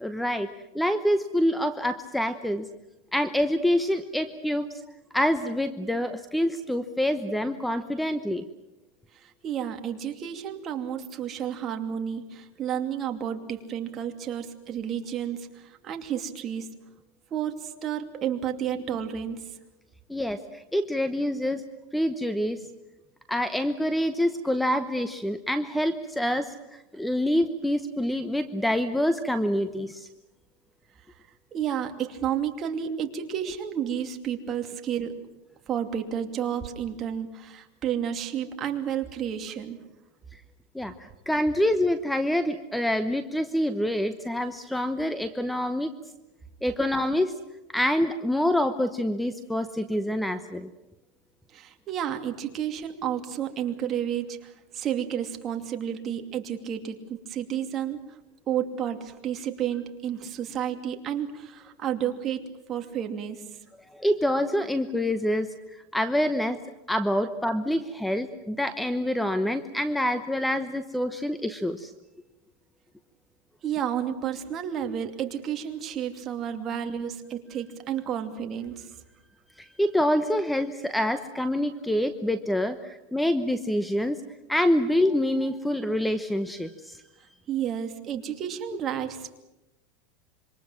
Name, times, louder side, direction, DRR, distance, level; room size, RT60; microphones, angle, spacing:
voice 1, 0.0-2.7 3.1-4.8 5.1-8.4 20.1-21.6 21.9-22.6 23.3-26.5 26.9-30.1 40.7-40.9 41.3-45.9 46.6-47.3 47.7-50.7 63.9-66.6 66.9-71.9 79.6-84.2 84.5-87.0, left 1 dB, 5° left, 11 dB, 1.0 m, -26 dB
voice 2, 9.1-16.7 17.3-19.4 31.5-35.2 35.7-39.8 51.5-58.0 58.5-63.4 73.6-78.9 87.5-89.3, right 9 dB, 30° right, 5 dB, 2.7 m, -31 dB
26.5 x 24.0 x 7.5 m, 0.97 s
supercardioid pair, 145°, 0 cm